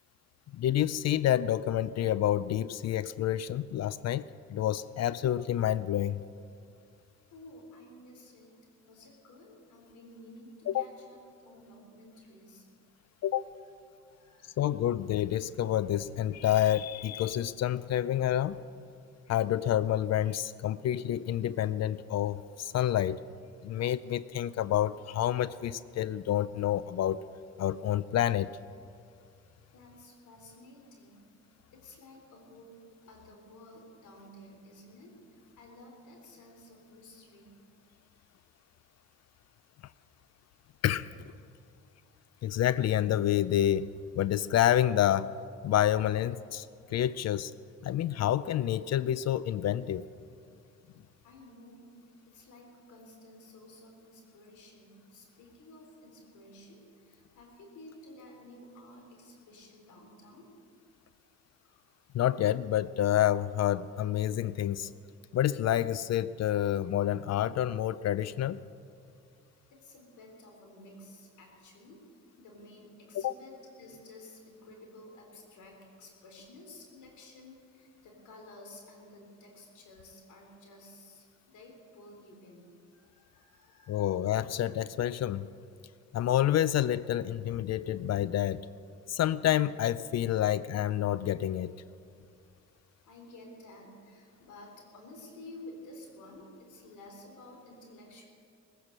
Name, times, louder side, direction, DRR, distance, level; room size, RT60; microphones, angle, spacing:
voice 1, 0.5-4.2 4.5-6.2 10.7-10.9 13.2-13.4 14.6-18.6 19.3-23.2 23.6-27.2 27.6-28.5 40.8-41.1 42.4-45.3 45.6-47.5 47.8-50.0 62.1-64.9 65.3-68.6 73.1-73.3 83.9-85.5 86.1-88.7 89.1-91.7, left 11 dB, 60° left, 17 dB, 0.5 m, -28 dB
voice 2, 7.3-8.5 8.9-12.7 14.1-14.6 29.7-31.2 31.7-32.8 33.1-37.5 51.2-51.9 52.3-60.5 61.7-61.8 69.7-72.0 72.4-84.1 93.1-98.3, left 1 dB, 75° left, 1 dB, 3.8 m, -52 dB
20.0 x 9.7 x 6.7 m, 2.3 s
cardioid pair, 90°, 30 cm